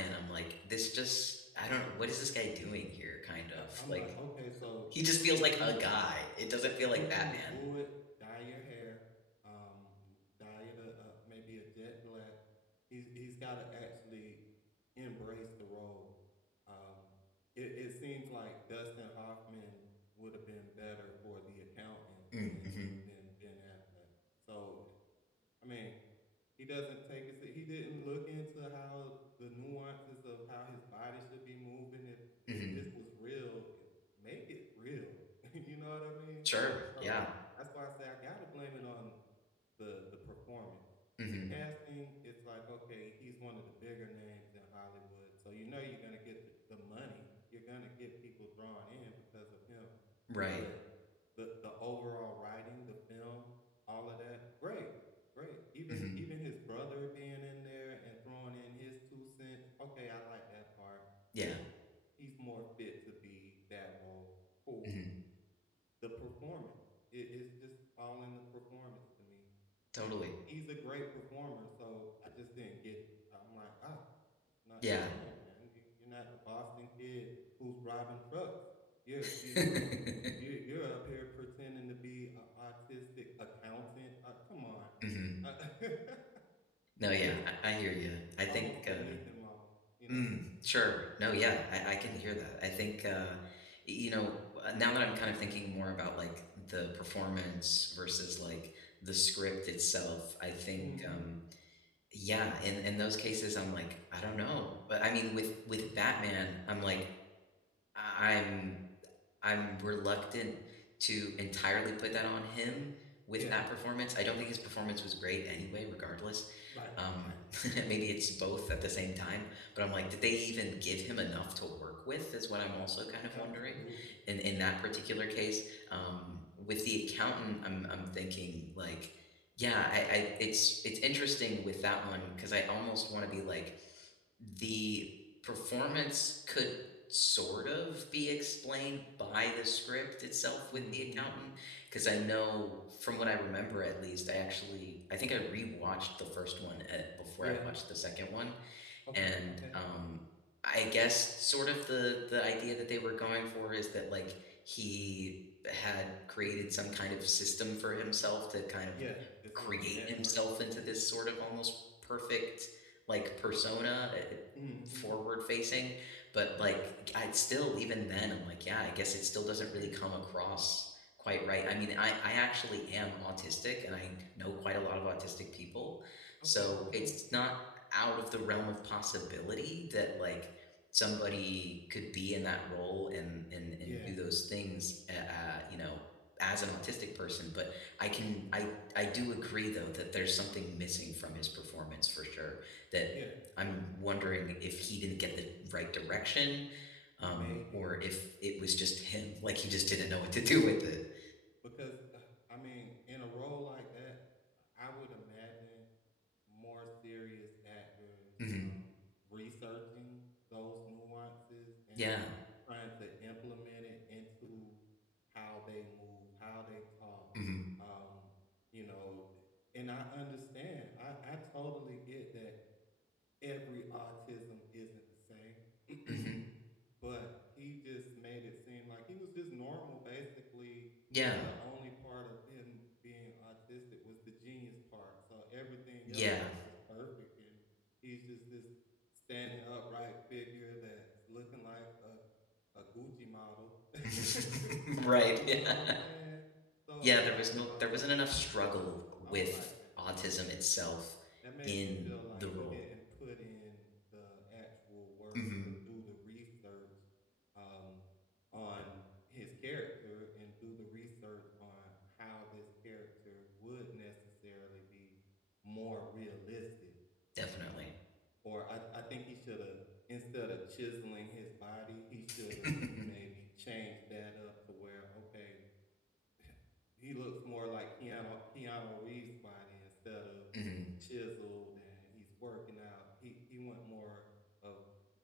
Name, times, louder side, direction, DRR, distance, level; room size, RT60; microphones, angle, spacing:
voice 1, 0.0-4.0 4.9-7.5 22.3-22.9 32.5-32.7 36.5-37.3 41.2-41.5 50.3-50.6 55.9-56.1 61.3-61.6 64.8-65.1 69.9-70.3 74.8-75.1 79.2-79.6 85.0-85.3 87.0-89.1 90.1-101.4 102.1-103.8 104.1-107.0 107.9-108.7 109.4-112.9 113.3-129.0 129.6-134.1 134.4-135.0 135.4-136.7 137.1-147.5 147.9-150.2 150.6-155.3 155.6-159.0 159.6-161.7 162.0-164.4 164.9-166.8 167.1-170.8 171.2-177.0 177.3-177.5 177.9-180.7 180.9-186.0 186.4-188.7 188.9-193.1 193.6-201.3 208.4-208.6 212.0-212.3 217.3-217.6 226.1-226.4 231.1-231.5 236.1-236.5 244.0-244.4 244.9-245.9 247.0-249.6 250.0-251.2 251.6-252.1 252.3-252.8 255.3-255.7 267.4-267.9 272.3-272.7 273.0-273.1 280.5-280.9, left 3 dB, 60° left, 4 dB, 1.8 m, -37 dB
voice 2, 3.5-4.9 5.3-5.7 6.8-7.9 8.2-9.0 9.4-12.4 12.9-14.4 15.0-16.1 16.7-17.1 17.6-19.8 20.1-22.8 23.0-24.1 24.5-24.8 25.6-25.9 26.6-29.1 29.4-32.2 32.4-33.9 34.2-35.2 35.4-36.5 36.9-37.2 37.6-39.1 39.8-40.8 41.5-46.4 46.7-50.0 50.6-50.8 51.4-53.5 53.9-54.9 55.3-61.0 61.4-61.6 62.2-64.3 64.7-65.0 66.0-66.7 67.1-67.7 68.0-69.4 70.0-74.0 74.6-77.3 77.6-78.5 79.1-79.8 80.3-84.9 85.4-86.2 87.2-87.4 88.5-89.7 90.0-90.2 100.8-101.3 113.4-113.6 116.7-117.4 123.3-124.2 140.7-141.3 147.4-147.7 149.1-149.3 149.6-149.8 156.4-156.6 158.9-160.4 164.5-165.1 169.6-170.0 176.4-176.7 177.0-177.2 183.8-184.2 193.1-193.3 193.6-193.8 197.2-197.9 201.7-204.1 204.7-205.8 206.5-208.9 209.2-210.2 210.5-212.1 212.7-214.8 215.3-217.3 217.8-218.3 218.7-219.4 219.7-222.5 223.4-225.0 225.3-225.6 225.9-226.4 227.0-230.9 231.2-236.3 236.9-237.7 238.0-238.6 239.3-242.2 242.7-244.7 245.4-246.4 246.9-248.0 249.2-249.9 251.4-256.9 257.5-258.0 258.5-259.0 259.3-264.1 264.4-265.1 265.6-266.9 267.6-267.9 268.4-269.8 270.1-275.6 276.4-276.5 277.0-280.5 281.0-284.2 284.6-284.8, left 1 dB, 45° left, 2 dB, 1.7 m, -50 dB
15.0 x 9.9 x 4.9 m, 1.2 s
head